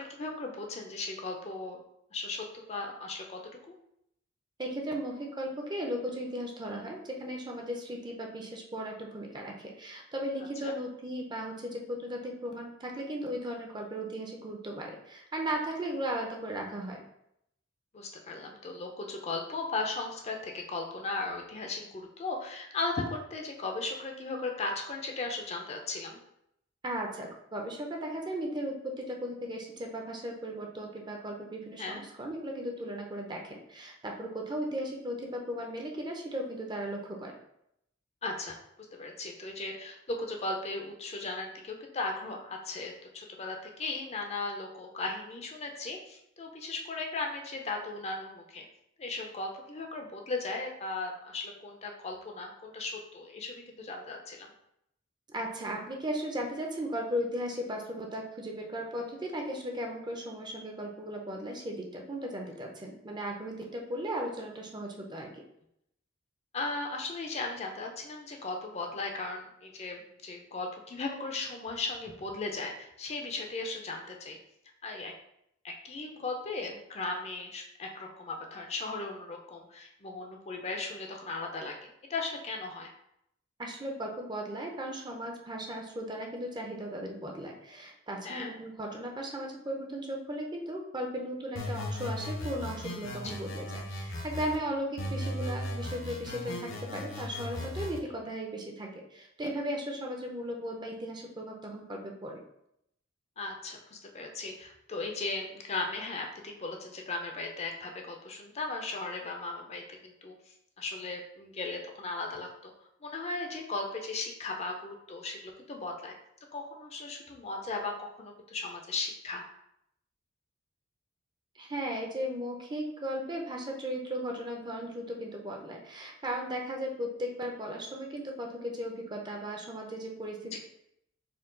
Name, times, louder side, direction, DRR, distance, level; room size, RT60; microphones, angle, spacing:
voice 1, 0.0-1.8 2.1-3.4 3.7-3.8 10.6-10.7 17.9-26.2 31.8-32.1 38.2-38.6 38.9-48.6 49.0-54.5 66.5-74.4 74.8-75.1 75.6-82.9 88.2-88.5 93.2-93.3 103.4-110.3 110.8-112.7 113.0-116.2 116.5-119.4 130.5-130.6, left 3 dB, 35° left, 2 dB, 0.5 m, -37 dB
voice 2, 4.6-17.0 26.8-37.3 55.3-65.4 83.6-102.4 121.6-130.6, equal, 25° right, 1 dB, 0.5 m, -36 dB
sound 1, 91.6-94.6 95.0-98.0, left 1 dB, 75° left, 0.7 m, -37 dB
4.4 x 2.3 x 3.7 m, 0.76 s
head